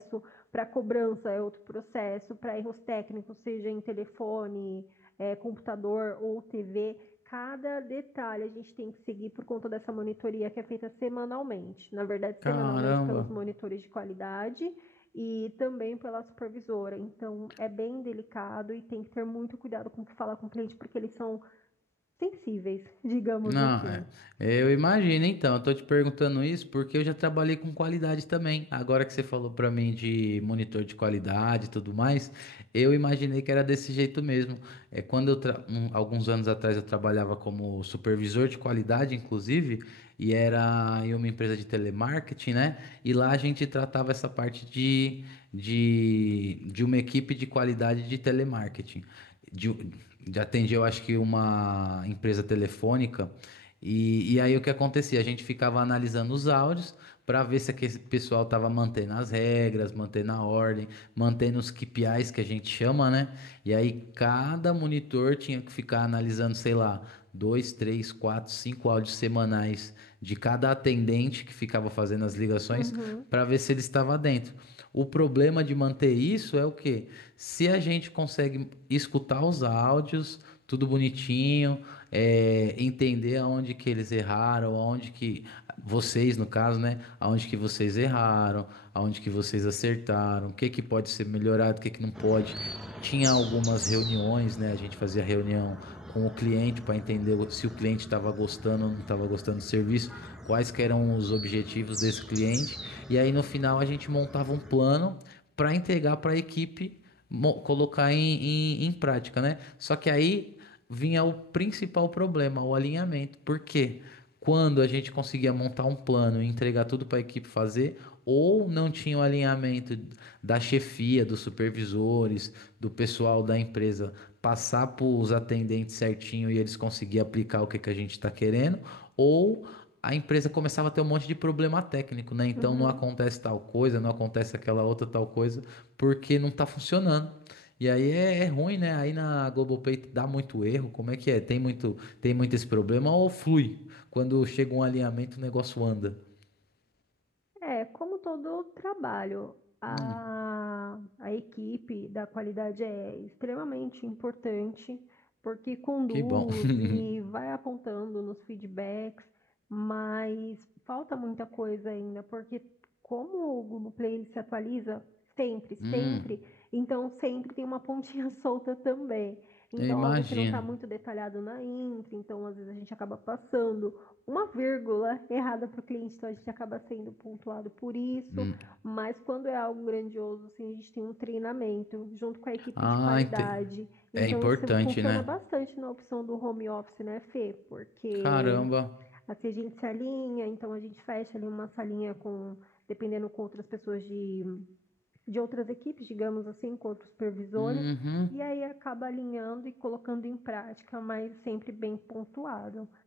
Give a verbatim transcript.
para cobrança é outro processo, para erros técnicos, seja em telefone, é, computador ou T V, cada detalhe a gente tem que seguir por conta dessa monitoria que é feita semanalmente. Na verdade, semanalmente Caramba. pelos monitores de qualidade e também pela supervisora. Então, é bem delicado e tem que ter muito cuidado com o que fala com o cliente, porque eles são sensíveis, digamos Não, assim. É, eu imagino, então. Eu tô te perguntando isso porque eu já trabalhei com qualidade também. Agora que você falou para mim de monitor de qualidade e tudo mais, eu imaginei que era desse jeito mesmo. É, quando eu tra... um, alguns anos atrás eu trabalhava como supervisor de qualidade, inclusive, e era em uma empresa de telemarketing, né? E lá a gente tratava essa parte de, de, de uma equipe de qualidade de telemarketing. De, de atender, eu acho que uma empresa telefônica, e, e aí o que acontecia? A gente ficava analisando os áudios para ver se aquele pessoal estava mantendo as regras, mantendo a ordem, mantendo os K P Is que a gente chama, né? E aí cada monitor tinha que ficar analisando, sei lá, dois, três, quatro, cinco áudios semanais de cada atendente que ficava fazendo as ligações uhum. para ver se ele estava dentro. O problema de manter isso é o quê? Se a gente consegue escutar os áudios, tudo bonitinho, é, entender aonde que eles erraram, aonde que vocês, no caso, né? Aonde que vocês erraram, aonde que vocês acertaram, o que que pode ser melhorado, o que que não pode. Tinha algumas reuniões, né? A gente fazia reunião com o cliente para entender se o cliente estava gostando ou não estava gostando do serviço, quais que eram os objetivos desse cliente, e aí no final a gente montava um plano para entregar para a equipe colocar em, em, em prática, né? Só que aí vinha o principal problema, o alinhamento. Por quê? Quando a gente conseguia montar um plano e entregar tudo para a equipe fazer, ou não tinha o alinhamento da chefia, dos supervisores, do pessoal da empresa passar para os atendentes certinho e eles conseguiam aplicar o que, que a gente está querendo, ou a empresa começava a ter um monte de problema técnico, né? Então uhum. não acontece tal coisa, não acontece aquela outra tal coisa, porque não está funcionando. E aí é, é ruim, né? Aí na Globopay dá muito erro. Como é que é? Tem muito, tem muito esse problema ou flui? Quando chega um alinhamento, o negócio anda. É, como todo trabalho, a, hum. a equipe da qualidade é extremamente importante, porque conduz e vai apontando nos feedbacks, mas falta muita coisa ainda, porque como o Globoplay ele se atualiza sempre, sempre, hum. então sempre tem uma pontinha solta também. Então, a gente não está muito detalhado na intro, então às vezes a gente acaba passando uma vírgula errada para o cliente, então a gente acaba sendo pontuado por isso, hum. mas quando é algo grandioso, assim, a gente tem um treinamento junto com a equipe ah, de qualidade. É então, importante, isso funciona né? bastante na opção do home office, né, Fê? Porque Caramba! Assim a gente se alinha, então a gente fecha ali uma salinha com, dependendo com outras pessoas de... de outras equipes, digamos assim, com outros supervisores, uhum. e aí acaba alinhando e colocando em prática, mas sempre bem pontuado.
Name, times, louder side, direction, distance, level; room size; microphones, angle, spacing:
voice 1, 0.0-4.8 5.2-7.0 7.3-14.8 15.1-21.5 22.2-24.1 72.7-73.3 132.6-133.0 147.6-149.5 149.8-155.0 155.4-159.2 159.7-160.6 160.9-162.6 163.1-165.0 165.4-166.4 166.7-183.9 184.1-188.7 189.3-192.6 192.9-194.6 195.3-197.9 198.3-202.9, left 1 dB, 15° left, 0.7 m, -35 dB
voice 2, 12.4-13.3 23.5-24.0 24.4-74.5 74.9-92.7 93.0-105.2 105.6-106.9 107.3-146.1 149.9-150.2 156.1-157.0 165.8-166.2 169.8-170.6 178.3-178.5 182.8-183.5 184.2-185.2 188.2-188.9 197.6-198.5, left 3 dB, 50° left, 0.9 m, -28 dB
sound 1, 92.1-104.8, equal, 5° right, 1.8 m, -41 dB
19.5 x 18.0 x 7.6 m
head